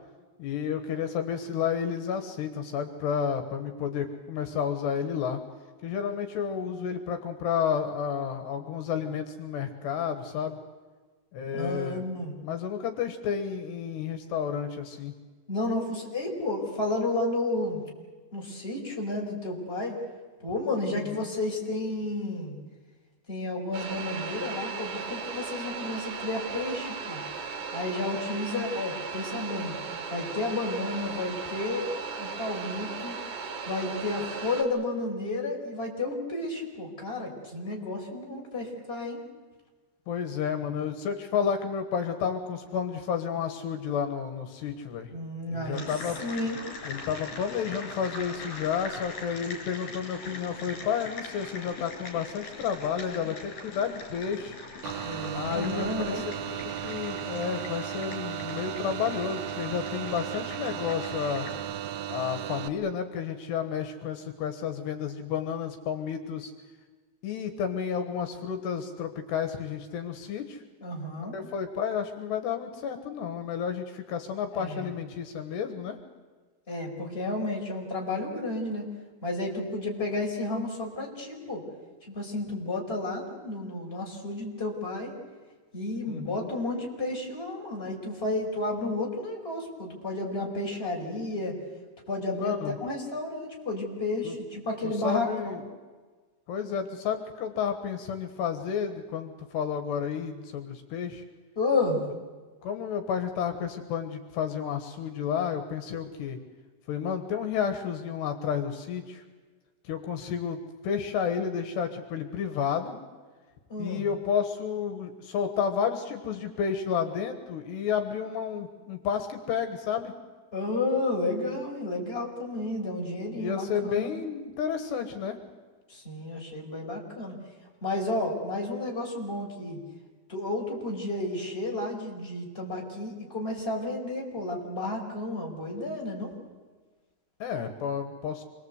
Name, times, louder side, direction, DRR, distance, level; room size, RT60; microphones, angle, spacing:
voice 1, 0.4-5.4 5.8-10.6 11.3-12.0 12.4-15.1 21.0-21.1 40.1-45.1 45.5-46.2 46.9-54.6 55.3-61.5 62.1-66.5 67.2-70.6 71.3-76.0 86.1-86.5 92.3-92.8 94.2-94.4 94.8-95.6 96.5-101.2 102.6-106.4 106.9-109.2 109.9-113.0 113.8-120.1 123.4-125.4 137.4-138.4, left 7 dB, 75° left, 7 dB, 3.5 m, -31 dB
voice 2, 11.5-12.3 15.5-17.8 18.3-19.9 20.4-22.6 23.3-27.2 27.7-29.7 30.1-31.8 32.2-33.2 33.7-39.2 45.1-45.9 46.2-46.6 55.0-56.3 70.8-71.3 74.5-74.9 76.7-78.9 79.2-81.6 82.1-85.1 85.7-91.5 92.1-95.6 101.5-102.0 113.7-114.1 120.5-124.1 125.9-127.3 127.8-129.8 130.3-136.3, left 2 dB, 15° left, -1 dB, 4.9 m, -32 dB
sound 1, 23.7-34.6, right 5 dB, 55° right, 4.0 m, -37 dB
swamp-out time, 45.7-61.6, left 3 dB, 50° left, 5.8 m, -42 dB
sound 2, 54.8-62.7, right 10 dB, 70° right, 2.3 m, -35 dB
27.5 x 21.0 x 8.2 m, 1.4 s
omnidirectional pair, 4.9 m